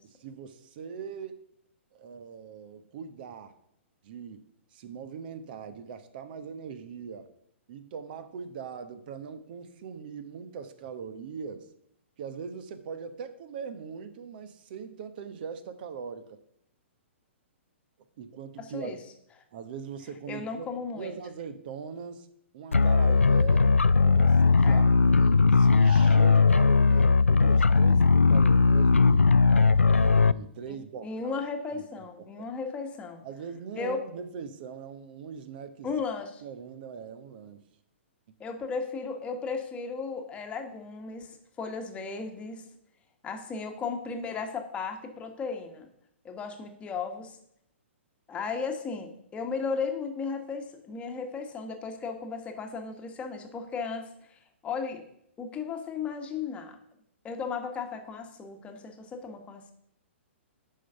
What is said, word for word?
Se você eh, cuidar de se movimentar, de gastar mais energia e tomar cuidado para não consumir muitas calorias, que às vezes você pode até comer muito, mas sem tanta ingesta calórica. Enquanto que Faço isso. às vezes você come Eu não como duas muito. azeitonas, um acarajé, e você já se encheu de caloria, duas, três mil calorias em, em três Em uma bocados. refeição, em uma refeição. Às vezes nem é uma Eu, refeição, é um, um um snackzinho, lanche. merenda, é um lanche. Eu prefiro, eu prefiro eh, legumes, folhas verdes. Assim, eu como primeiro essa parte e proteína. Eu gosto muito de ovos. Aí, assim, eu melhorei muito minha refeição, minha refeição depois que eu conversei com essa nutricionista, porque antes, olhe, o que você imaginar, eu tomava café com açúcar, não sei se você toma com açúcar.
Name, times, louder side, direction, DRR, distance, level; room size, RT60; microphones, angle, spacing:
voice 1, 0.0-1.4 1.9-3.5 4.0-4.4 4.7-7.3 7.7-11.7 12.2-16.4 18.2-19.0 19.5-20.7 21.0-22.3 22.5-23.7 24.0-24.9 25.5-29.3 30.3-31.4 31.7-31.8 32.2-32.5 33.2-35.9 36.4-37.6, right 6 dB, 45° right, 11 dB, 1.1 m, -41 dB
voice 2, 18.6-19.0 20.3-21.1 24.6-24.9 30.7-30.8 31.0-33.2 33.8-34.0 35.8-36.4 38.4-42.7 43.2-45.9 46.2-47.4 48.3-55.0 55.4-56.8 57.2-59.7, left 5 dB, 15° left, 5 dB, 1.4 m, -35 dB
sound 1, 22.7-30.3, left 4 dB, 85° left, 0.4 m, -19 dB
8.4 x 5.7 x 6.9 m, 0.72 s
figure-of-eight pair, 115°, 7 cm